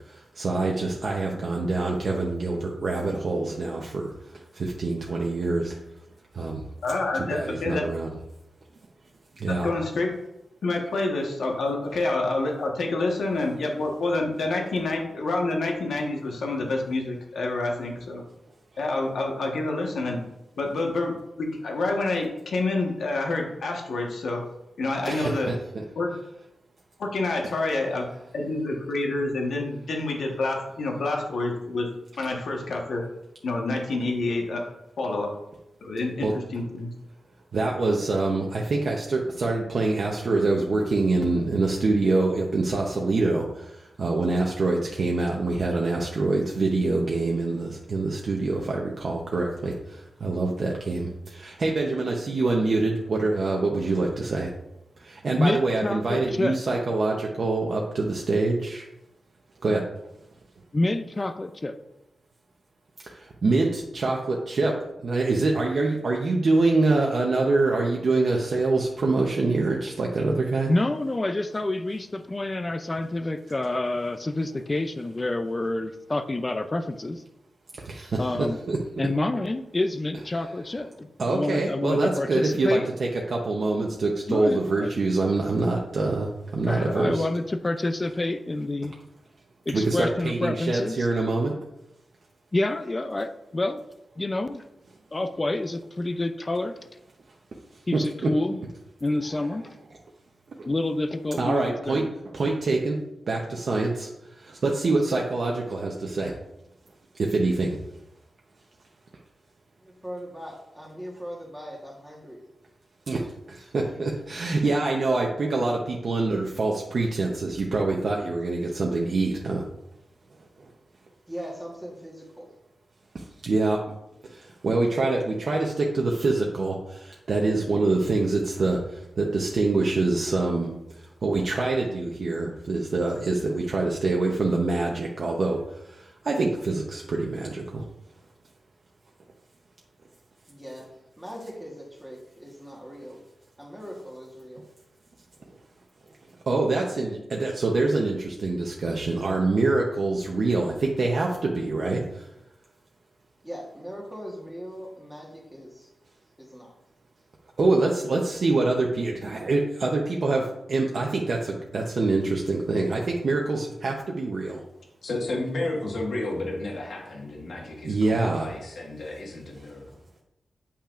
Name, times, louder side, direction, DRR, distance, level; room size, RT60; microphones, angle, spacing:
voice 1, 0.1-4.1 4.5-5.8 6.3-6.6 7.1-8.2 9.4-9.7 25.0-25.8 36.2-36.4 37.5-54.5 55.0-58.9 59.6-59.8 63.1-64.7 65.0-70.7 77.8-78.8 80.3-80.5 81.2-87.2 89.7-91.5 97.9-98.3 99.3-99.4 100.6-100.7 101.4-103.0 103.3-104.1 104.4-106.3 107.2-107.8 113.1-119.6 123.1-123.8 124.3-130.7 131.2-135.6 135.9-137.8 146.5-152.3 157.6-164.6 167.8-168.5, right 3 dB, 55° right, -1 dB, 0.8 m, -25 dB
voice 2, 6.8-7.8 9.5-10.1 10.6-18.2 18.8-20.2 20.6-24.4 24.8-25.5 26.0-26.1 27.0-28.1 28.3-31.9 32.2-33.0 33.4-35.3 35.8-36.9, left 2 dB, 85° left, 1 dB, 1.3 m, -27 dB
voice 3, 55.4-56.6 60.7-61.7 70.7-77.2 78.2-78.6 79.0-82.9 84.3-84.9 86.7-88.9 89.7-91.0 92.5-93.8 94.2-94.6 95.1-96.7 97.9-98.6 99.0-99.6 100.7-102.1, left 2 dB, 25° left, 9 dB, 0.5 m, -28 dB
voice 4, 109.8-112.4 121.3-122.5 140.5-143.2 143.6-144.7 153.4-155.9 156.4-156.7 158.5-158.6, equal, 5° right, -3 dB, 1.3 m, -40 dB
voice 5, 165.0-170.0, left 2 dB, 65° left, -1 dB, 1.6 m, -32 dB
8.4 x 5.7 x 2.5 m, 0.86 s
wide cardioid pair, 140°, 0 cm